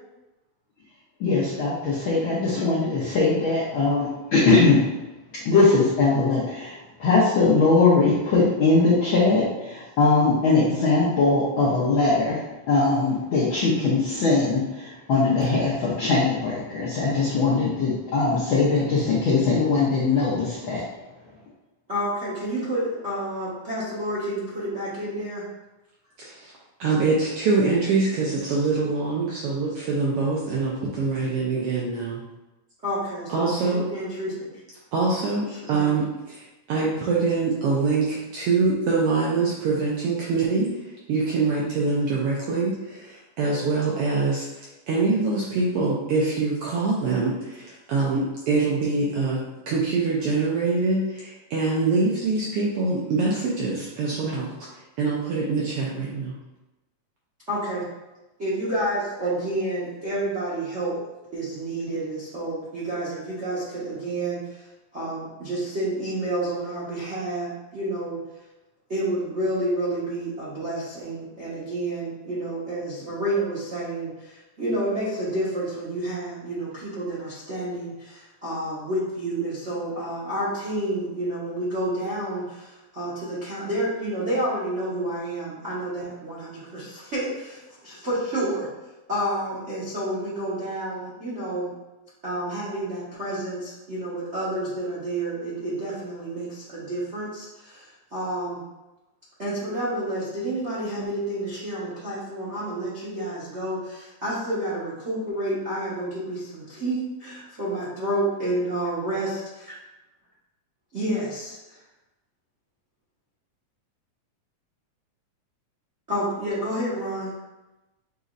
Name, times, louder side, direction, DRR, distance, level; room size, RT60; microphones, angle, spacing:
voice 1, 1.2-4.9 5.3-12.4 12.7-20.9, left 3 dB, 80° left, -7 dB, 1.1 m, -21 dB
voice 2, 21.9-25.4 32.8-34.5 35.5-35.9 57.5-57.9 58.4-61.0 61.3-64.7 64.9-68.2 68.9-88.7 89.1-91.7 92.2-98.6 99.4-103.9 104.2-109.8 110.9-111.4 116.1-117.3, right 1 dB, 55° right, -9 dB, 0.7 m, -29 dB
voice 3, 26.2-26.5 26.8-32.2 33.3-33.9 34.9-40.7 41.1-54.5 55.0-56.4, right 3 dB, 80° right, -4 dB, 1.3 m, -24 dB
6.7 x 3.0 x 2.6 m, 1.0 s
omnidirectional pair, 3.4 m